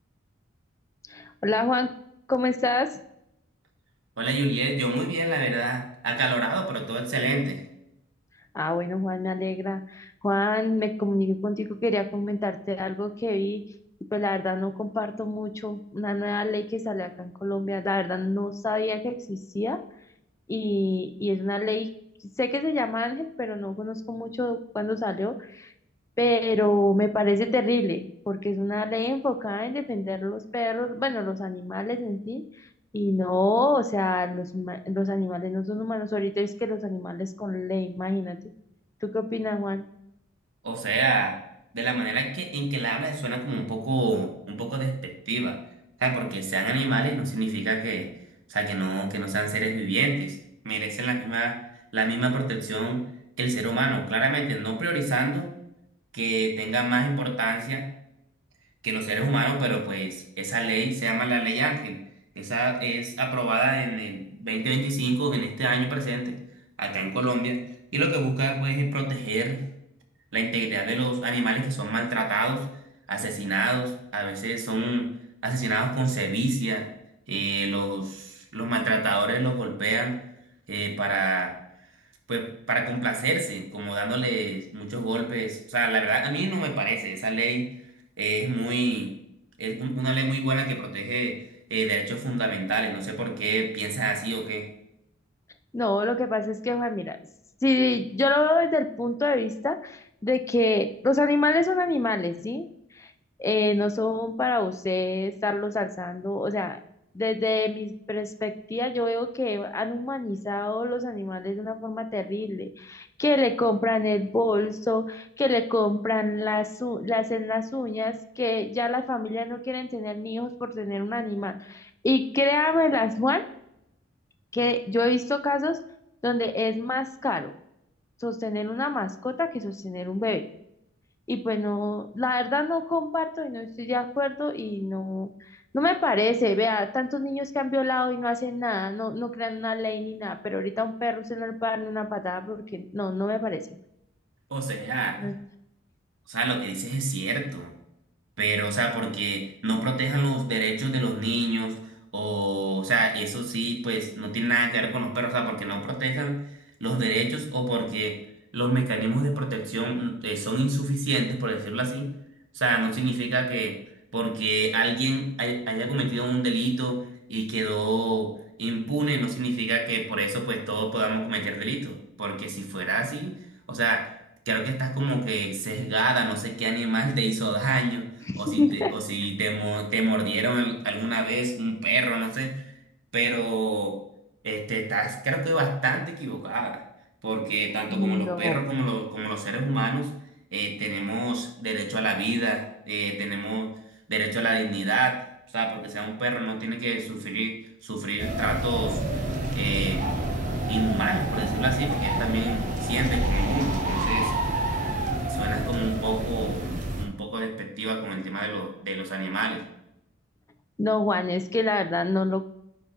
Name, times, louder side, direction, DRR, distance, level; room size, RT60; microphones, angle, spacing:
voice 1, 1.1-1.9 2.3-2.9 8.5-13.6 14.1-19.8 20.5-21.9 22.4-25.7 26.2-32.4 32.9-38.4 39.0-39.9 85.3-85.4 95.7-97.2 97.6-102.7 103.0-103.1 103.4-106.8 107.1-123.4 124.5-125.8 126.2-127.5 128.2-130.4 131.3-135.3 135.7-143.6 145.2-145.4 178.3-178.9 187.9-188.6 210.8-212.5, left 2 dB, 15° left, 10 dB, 0.3 m, -26 dB
voice 2, 4.2-7.6 40.6-41.4 41.7-45.6 46.0-48.1 48.5-50.3 50.6-51.6 51.9-53.0 53.4-55.5 56.1-57.8 58.8-62.0 62.4-66.4 66.8-67.6 67.9-69.6 70.3-72.7 73.1-75.1 75.4-76.9 77.3-80.2 80.7-81.5 82.3-87.7 88.2-89.1 89.6-91.4 91.7-94.7 144.5-145.2 146.3-147.7 148.4-151.7 152.1-156.4 156.8-158.2 158.5-162.1 162.5-163.8 164.1-167.0 167.3-168.3 168.6-173.3 173.7-174.1 174.5-178.0 178.4-182.6 183.1-184.0 184.4-186.8 187.2-190.1 190.5-193.7 194.1-195.2 195.5-197.6 197.8-199.0 199.5-200.0 200.7-204.3 205.3-206.7 207.0-209.6, right 3 dB, 75° right, 4 dB, 1.2 m, -27 dB
sound 1, 198.2-207.1, right 1 dB, 40° right, 1.0 m, -28 dB
9.9 x 4.7 x 2.8 m, 0.78 s
head